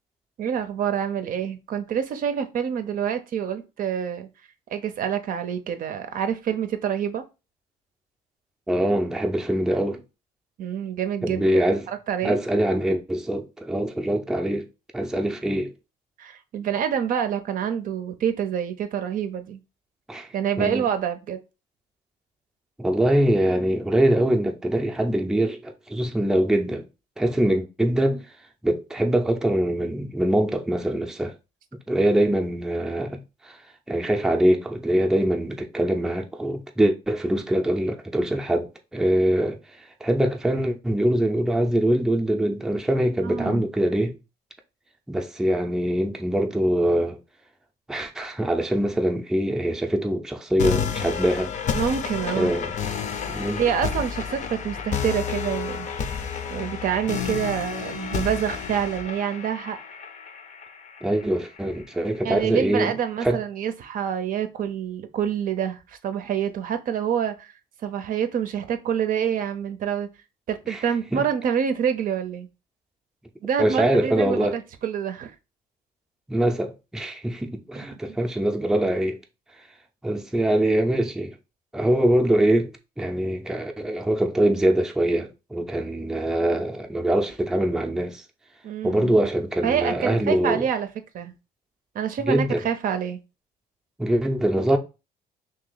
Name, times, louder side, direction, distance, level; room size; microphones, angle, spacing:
voice 1, 0.4-4.3 4.7-7.2 10.6-11.6 11.9-12.4 16.2-19.6 20.3-21.4 43.2-43.6 51.7-52.5 53.2-55.9 56.5-59.8 62.2-67.5 67.8-70.1 70.5-72.5 73.4-75.3 77.8-77.9 88.6-89.1 89.6-90.9 91.1-91.3 91.9-93.2, right 8 dB, 55° right, 0.6 m, -27 dB
voice 2, 8.7-10.0 11.2-11.8 12.2-14.7 14.9-15.7 20.1-20.3 20.6-20.8 22.8-26.9 27.2-28.2 28.6-31.3 31.9-33.6 33.9-39.6 40.0-44.2 45.1-47.2 47.9-51.5 52.3-52.7 53.3-53.6 61.0-62.9 63.2-63.4 70.7-70.8 71.1-71.2 73.6-74.6 76.3-79.2 80.0-81.3 81.7-88.2 88.8-90.7 92.3-92.6 94.0-94.8, right 1 dB, 5° right, 0.5 m, -23 dB
sound 1, 50.6-61.6, left 7 dB, 45° left, 0.6 m, -30 dB
2.9 x 2.8 x 3.9 m
cardioid pair, 110°, 17 cm